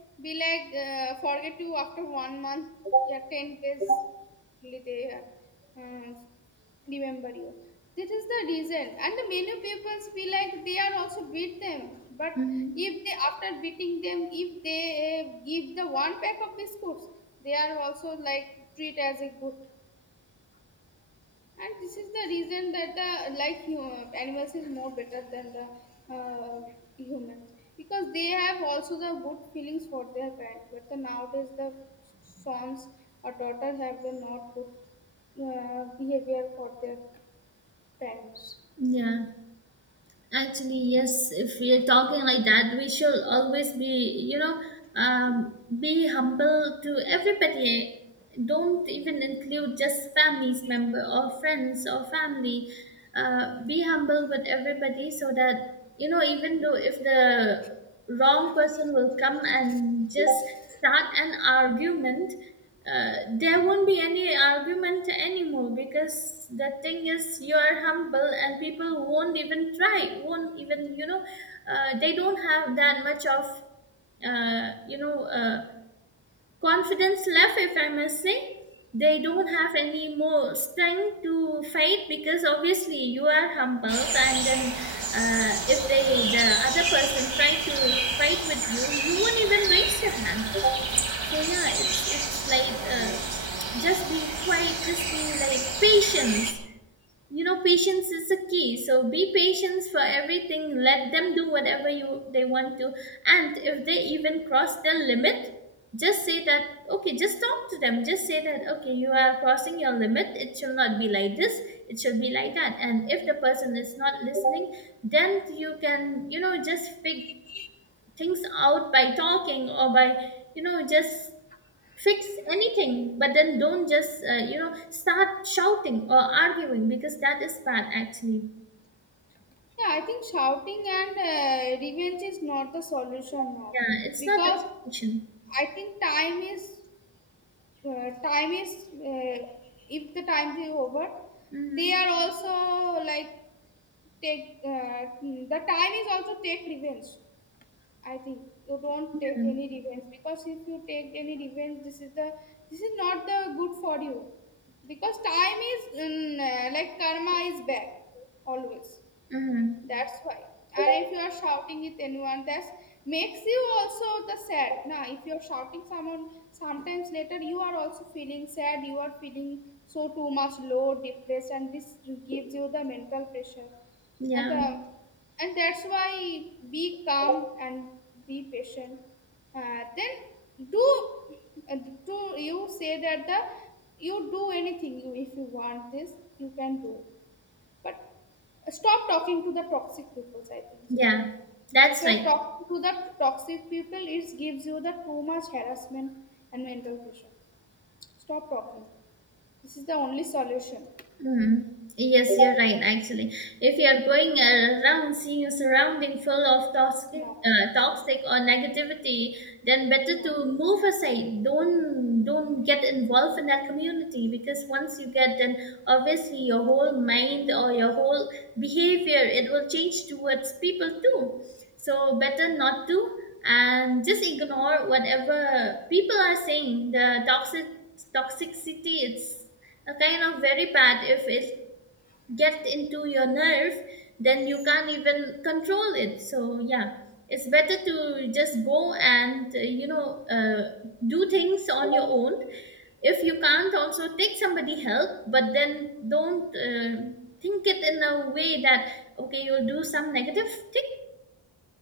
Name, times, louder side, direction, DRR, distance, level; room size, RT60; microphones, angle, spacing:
voice 1, 0.2-2.7 3.1-3.8 4.6-5.2 5.8-6.1 6.9-7.5 8.0-12.3 12.7-17.0 17.4-18.4 18.8-19.5 21.6-25.7 26.1-26.7 27.0-27.4 27.9-31.8 32.5-32.8 33.2-34.7 35.4-37.0 38.0-38.6 117.2-117.7 129.8-133.7 134.2-134.6 135.5-136.8 137.8-139.5 139.9-141.1 141.8-143.3 144.2-147.1 148.0-148.4 148.7-152.3 152.7-154.2 154.8-157.9 158.1-159.0 159.8-160.4 160.7-162.7 163.0-166.3 166.6-169.6 169.9-173.7 174.3-174.8 175.4-177.9 178.3-179.0 179.5-180.2 180.6-181.0 181.7-183.6 184.0-186.1 186.4-187.0 187.8-188.0 188.6-190.8 192.0-192.4 192.7-196.1 196.5-197.2 198.3-198.9 199.6-200.9 207.2-207.3 210.1-210.3, left 1 dB, 20° left, 6 dB, 1.6 m, -31 dB
voice 2, 12.4-12.7 38.8-39.3 40.3-47.9 48.3-52.8 53.1-55.7 56.0-57.7 58.1-60.5 60.8-62.5 62.8-66.2 66.5-73.5 74.2-75.7 76.6-78.6 78.9-90.8 91.3-93.2 93.7-96.5 97.3-105.4 105.9-117.2 118.2-121.2 122.0-128.5 133.4-134.4 135.0-135.2 141.5-141.9 149.3-149.5 159.3-159.8 160.8-161.0 174.2-174.7 177.2-177.4 190.9-191.3 191.7-192.2 201.2-201.6 202.0-221.3 221.9-223.1 223.4-227.7 228.1-229.2 229.9-231.5 232.3-236.9 237.3-240.7 241.0-242.8 243.0-247.1 247.4-250.8, right 1 dB, 25° right, 7 dB, 1.1 m, -25 dB
sound 1, 83.9-96.5, right 4 dB, 85° right, 1.8 m, -29 dB
20.0 x 11.5 x 5.8 m, 0.88 s
wide cardioid pair, 60°, 44 cm